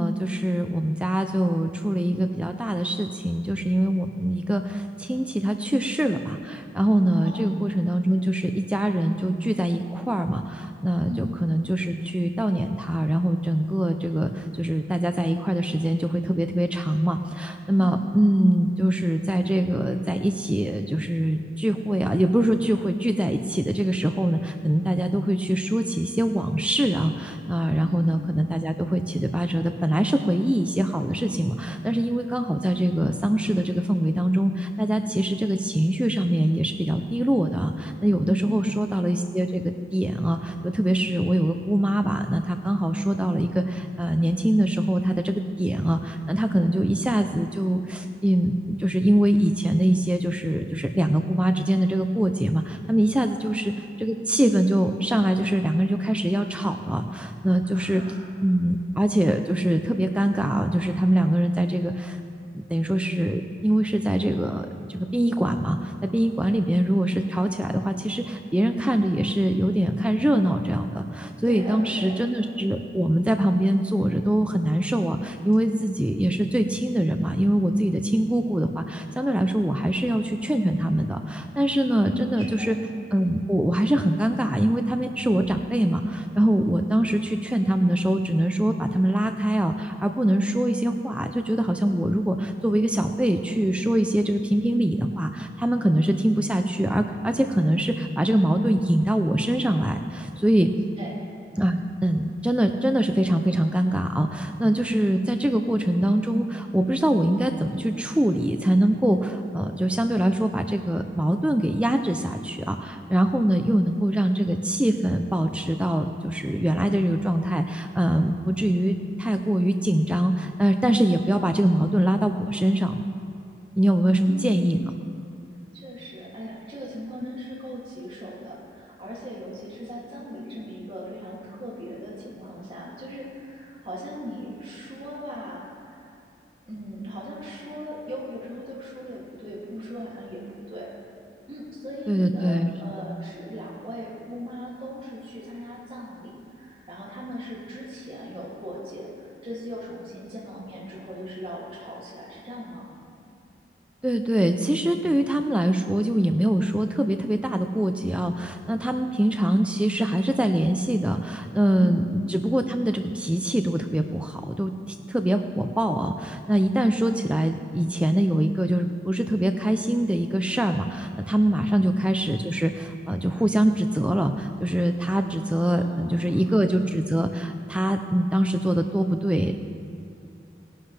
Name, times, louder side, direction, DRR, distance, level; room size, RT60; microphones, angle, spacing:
voice 1, 0.0-53.7 54.0-58.0 58.4-62.2 62.5-82.8 83.1-100.7 101.6-123.0 123.8-124.8 142.1-142.7 154.0-162.0 162.3-164.7 165.1-179.5, right 1 dB, 5° right, 6 dB, 0.4 m, -23 dB
voice 2, 38.4-38.9 57.7-58.3 66.4-66.5 71.4-72.2 81.9-82.7 101.0-101.1 124.3-124.8 125.7-136.1 136.7-140.4 140.7-140.9 141.5-152.9 161.8-162.0 171.6-171.7 175.7-176.4, equal, 30° right, -6 dB, 2.6 m, -38 dB
19.0 x 11.0 x 3.3 m, 2.8 s
head